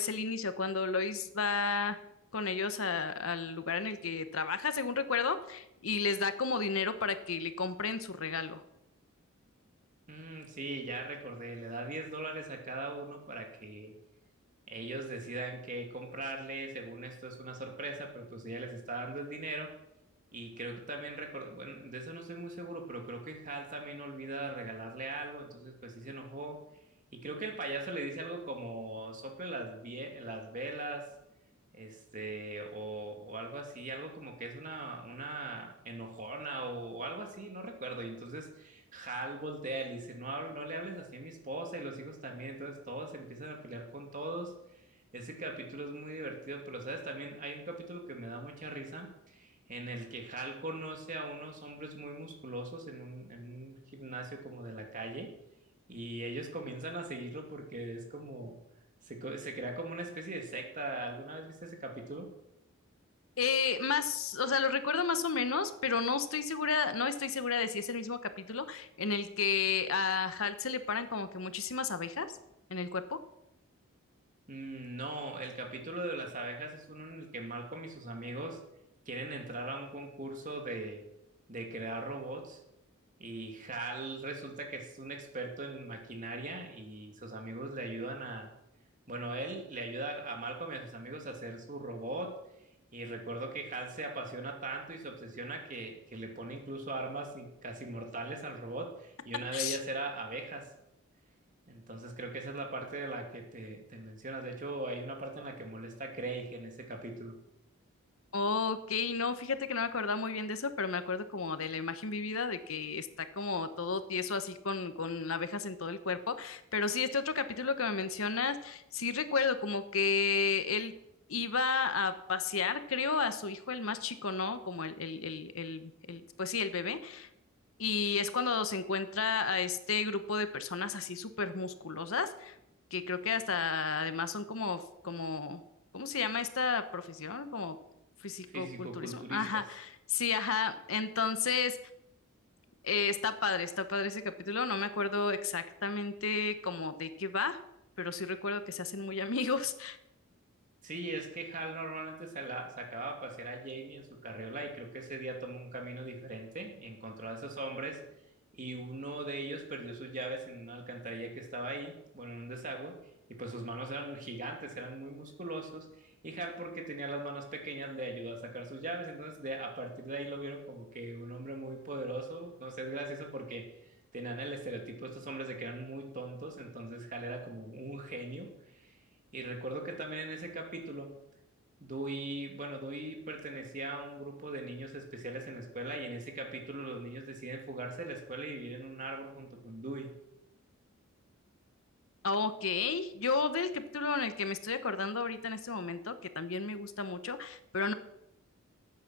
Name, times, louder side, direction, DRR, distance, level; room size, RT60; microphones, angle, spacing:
voice 1, 0.0-2.0 2.3-8.6 63.4-72.4 72.7-73.2 99.5-99.8 108.3-120.9 121.3-127.3 127.8-132.6 132.9-135.6 135.9-137.8 138.2-141.8 142.8-147.6 148.0-150.0 192.2-197.9, left 5 dB, 80° left, 11 dB, 1.1 m, -32 dB
voice 2, 10.1-13.9 14.7-19.7 20.3-26.6 27.1-31.1 31.7-44.5 45.1-55.3 55.9-58.6 59.0-62.3 74.5-78.6 79.1-81.0 81.5-82.6 83.2-88.5 89.1-92.4 92.9-100.7 101.7-107.4 138.5-139.6 150.8-158.0 158.5-163.0 163.3-173.7 174.1-179.0 179.3-181.2 181.8-190.1, right 2 dB, 40° right, 3 dB, 2.5 m, -40 dB
13.0 x 9.2 x 6.1 m, 0.83 s
head